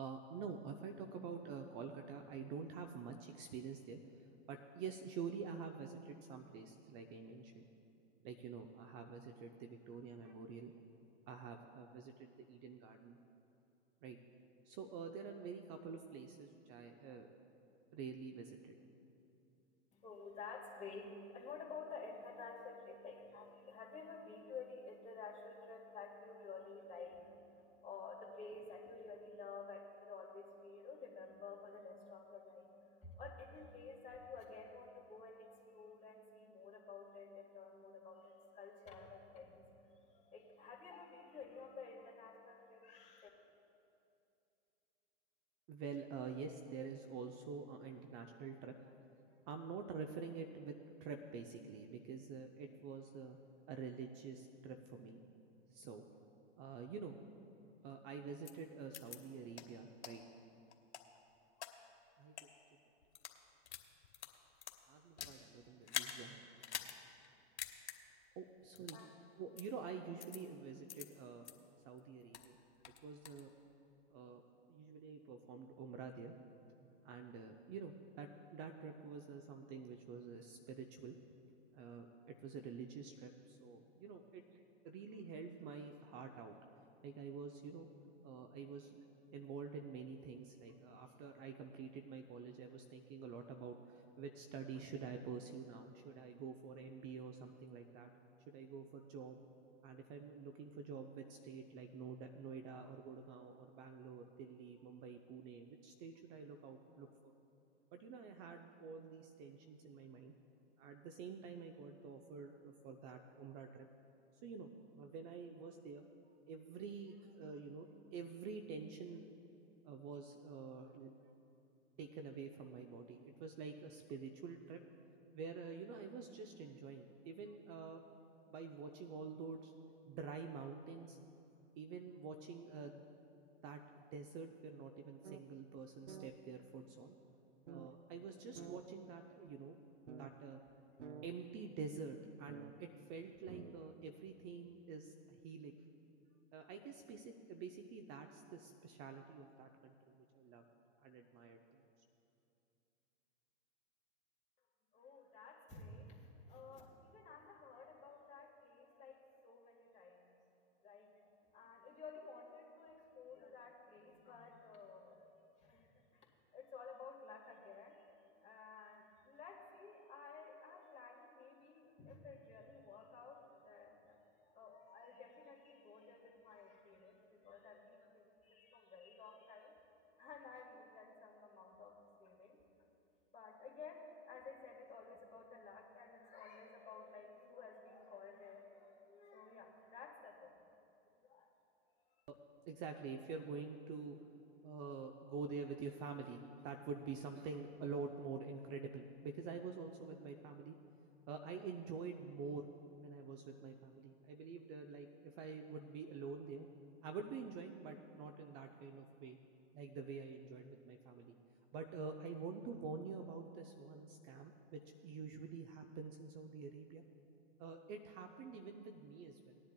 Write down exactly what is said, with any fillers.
Uh, no, if I talk about uh, Kolkata, I don't have much experience there. But yes, surely I have visited some places like I mentioned. Like, you know, I have visited the Victoria Memorial. I have uh, visited the Eden Garden, right? So uh, there are very couple of places which I uh, rarely visited. Oh, that's great. And what about the international trip? Like, have you, have you ever been to any international trip that you really like, or the place that you really love and will always be, you know, remember for the rest of your life, or any place that you again want to go and explore and see more about it and learn more about its culture and things? Like, have you ever been to any of the international trips? Well, uh, yes, there is also an international trip. I'm not referring it with trip basically because uh, it was uh, a religious trip for me. So, uh, you know, uh, I visited uh, Saudi Arabia, right? I visited आदमी कहाँ डालो तुम जल्दी से जाओ. Oh, sorry. Oh, you know, I usually visited uh, Saudi Arabia because uh, uh, usually I performed Umrah there, and uh, you know that that trip was uh, something which was uh, spiritual. Uh, it was a religious trip, so you know it really helped my heart out. Like I was, you know, uh, I was involved in many things. Like uh, after I completed my college, I was thinking a lot about which study should I pursue now. Should I go for M B A or something like that? Should I go for job? And if I'm looking for job, which state like Noida, Noida or Gurgaon or Bangalore, Delhi, Mumbai, Pune, which state should I look out look for? But you know, I had all these tensions in my mind. At the same time, I got the offer for that Umrah trip. So you know, uh, when I was there, every uh, you know every tension uh, was uh, l- taken away from my body. It was like a spiritual trip where uh, you know I was just enjoying. Even uh, by watching all those dry mountains, even watching uh, that desert where not even single person stepped their foots on. Uh, I was just watching that, you know, that uh, empty desert, and it felt like uh, everything is healing. Uh, I guess basic, basically that's the speciality of that country, which I loved and admired the most. Oh, that's great. Uh, even I have heard about that place like so many times, right? And I really wanted to explore to that place, but uh, it's all about luck again. And let's see, I am planning maybe if it really work out, then uh, I'll definitely go there with my parents because I've been saving this from very long time and I need like some amount of savings. But again, as I said, it's always about the luck and it's always about like who has been called there. So yeah, that's the thing. Exactly. If you're going to uh, go there with your family, that would be something a lot more incredible. Because I was also with my family. Uh, I enjoyed more when I was with my family. I believed uh, like if I would be alone there, I would be enjoying, but not in that kind of way, like the way I enjoyed with my family. But uh, I want to warn you about this one scam which usually happens in Saudi Arabia. Uh, it happened even with me as well.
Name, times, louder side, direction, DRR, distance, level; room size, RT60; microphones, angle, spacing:
voice 1, 0.0-7.6 8.2-10.7 11.3-13.2 14.0-14.2 14.7-17.4 17.9-18.7 45.7-49.0 49.5-53.4 53.7-55.2 55.7-56.1 56.6-57.2 57.8-60.2 62.2-62.3 64.9-66.4 68.4-69.0 69.4-71.5 71.8-72.6 72.8-73.5 74.1-74.4 74.7-76.3 77.0-81.2 81.7-86.6 87.0-87.9 88.2-89.0 89.3-98.1 98.5-99.4 99.8-107.3 107.9-110.3 110.8-113.9 114.4-114.7 114.9-119.2 119.8-121.1 122.0-124.8 125.3-128.0 128.5-129.7 130.1-131.2 131.8-133.0 133.6-137.1 137.7-139.8 140.1-140.6 141.2-145.8 146.5-150.6 151.0-151.8 192.3-192.4 192.7-194.2 194.6-200.7 201.3-202.7 203.0-206.7 207.0-209.4 209.7-211.4 211.7-217.0 217.6-219.6, right 5 dB, 35° right, 5 dB, 0.6 m, -48 dB
voice 2, 19.9-43.3 68.9-69.1 154.9-160.4 160.8-161.2 161.5-165.2 165.6-166.3 166.5-168.0 168.4-179.8 180.2-181.9 182.2-182.6 183.3-190.6 191.3-191.5, left 4 dB, 20° left, -3 dB, 2.3 m, -53 dB
sound 1, 58.4-58.5 58.9-59.2 59.5-59.6 60.0-60.1 60.7-61.7 62.2-62.4 63.0-63.4 63.7-65.4 65.8-66.2 66.6-66.9 67.2-67.3 67.6-68.0 68.8-69.0 69.6-69.7 70.2-70.4 70.9-71.0 71.4-71.5 72.0-72.5 72.8-73.4, left 9 dB, 75° left, 1.2 m, -45 dB
sound 2, 135.2-135.4 135.8-135.9 136.1-136.3 137.7-137.9 138.5-138.8 139.5-139.6 140.1-140.3 140.7-140.8 141.0-141.3 142.5-142.7 143.3-143.8, right 7 dB, 85° right, 0.7 m, -50 dB
19.5 x 10.5 x 2.3 m, 2.7 s
hypercardioid pair, 120°, 34 cm